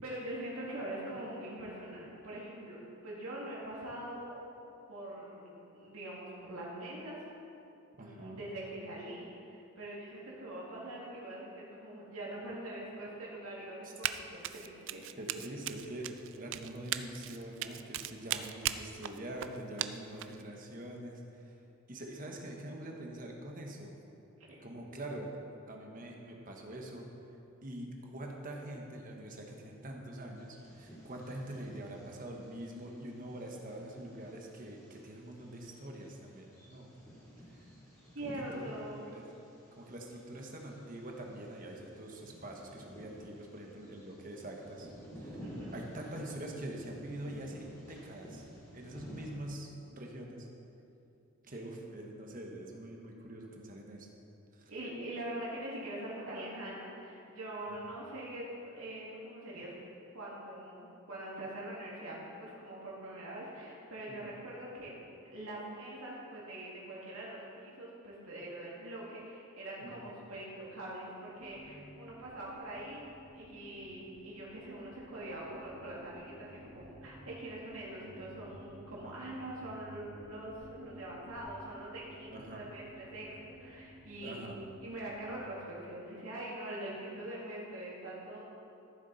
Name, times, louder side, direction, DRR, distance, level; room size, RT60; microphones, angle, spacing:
voice 1, 0.0-4.3 4.9-7.2 8.0-15.0 24.5-24.6 38.1-39.2 45.4-45.8 54.7-59.7 60.1-84.5 84.8-88.4, right 1 dB, 75° right, -6 dB, 2.4 m, -43 dB
voice 2, 8.0-8.4 15.2-21.6 21.9-24.0 24.6-25.3 25.7-27.1 27.6-36.9 37.4-37.7 38.2-38.7 39.0-39.2 39.7-44.9 45.2-45.5 45.7-48.5 48.7-50.5 51.4-54.1 54.5-54.7 64.1-64.2 69.8-70.1 79.0-79.1 82.3-82.6 84.2-84.5, right 1 dB, 40° right, 0 dB, 1.2 m, -44 dB
Run, 14.0-14.2 14.4-20.4, right 12 dB, 55° right, 0.4 m, -37 dB
Bird vocalization bird call bird song, 30.3-49.3, equal, 15° left, 2.3 m, -53 dB
sound 1, 71.4-85.5, equal, 80° left, 2.7 m, -54 dB
14.0 x 7.4 x 4.1 m, 2.8 s
head